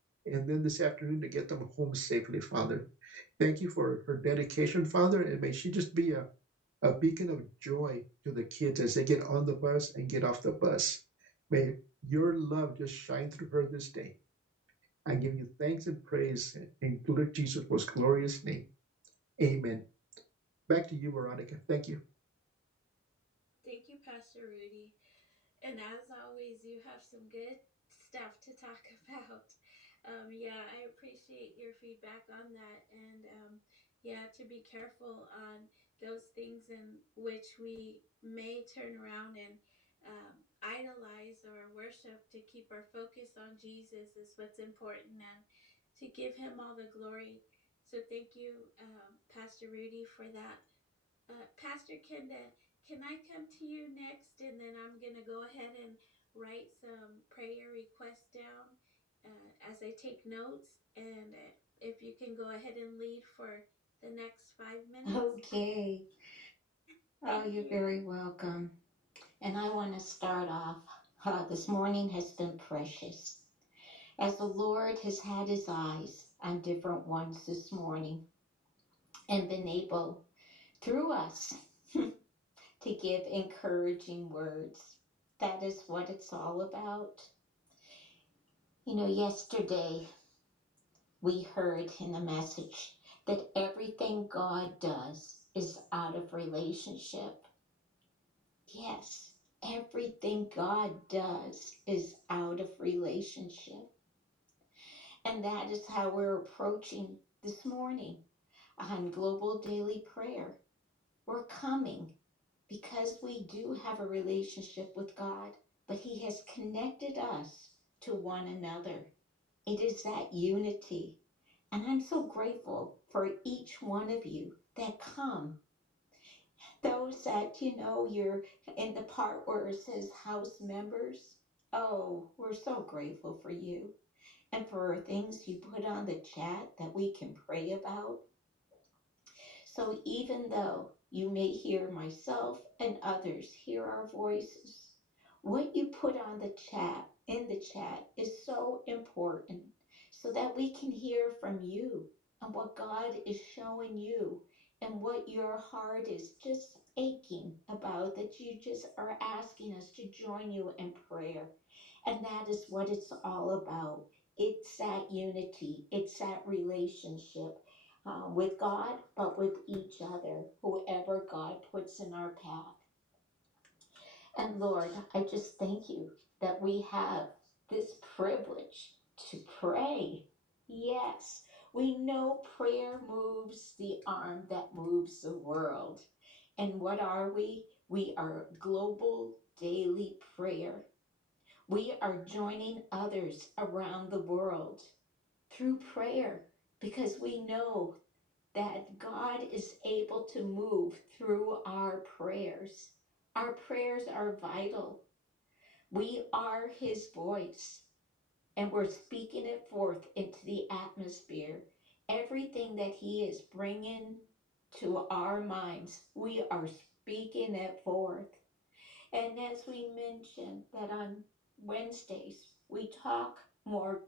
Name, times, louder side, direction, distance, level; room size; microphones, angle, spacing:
voice 1, 0.3-6.3 6.8-11.0 11.5-11.7 12.0-14.1 15.1-18.6 19.4-19.8 20.7-22.0, right 3 dB, 65° right, 0.6 m, -32 dB
voice 2, 23.6-27.6 27.9-47.4 47.9-50.6 51.3-52.5 52.8-58.7 59.2-61.5 61.8-63.6 64.0-65.2 67.2-67.8, left 2 dB, 35° left, 1.4 m, -49 dB
voice 3, 65.0-66.5 67.2-68.7 69.4-73.3 73.8-78.2 79.3-82.2 82.6-84.9 85.4-87.3 87.8-88.1 88.9-90.2 91.2-97.3 98.7-99.3 99.6-103.9 104.8-107.1 107.4-108.2 108.5-110.5 111.3-112.1 112.7-115.5 115.9-117.7 118.0-119.0 119.7-121.1 121.7-125.5 126.2-131.2 131.7-133.9 134.2-138.2 139.3-144.9 145.2-149.6 149.9-152.0 152.4-154.4 154.8-164.0 164.4-172.7 173.9-176.1 176.4-177.3 177.7-178.9 179.2-180.2 180.7-185.9 186.2-187.6 187.9-190.8 191.7-194.9 195.5-196.4 196.8-197.9 198.5-202.9 203.3-204.9 205.9-207.8 208.6-211.6 212.1-214.2 214.7-216.8 217.1-218.3 218.8-221.2 221.6-224.0, left 2 dB, 5° left, 1.4 m, -37 dB
3.2 x 2.1 x 2.2 m
head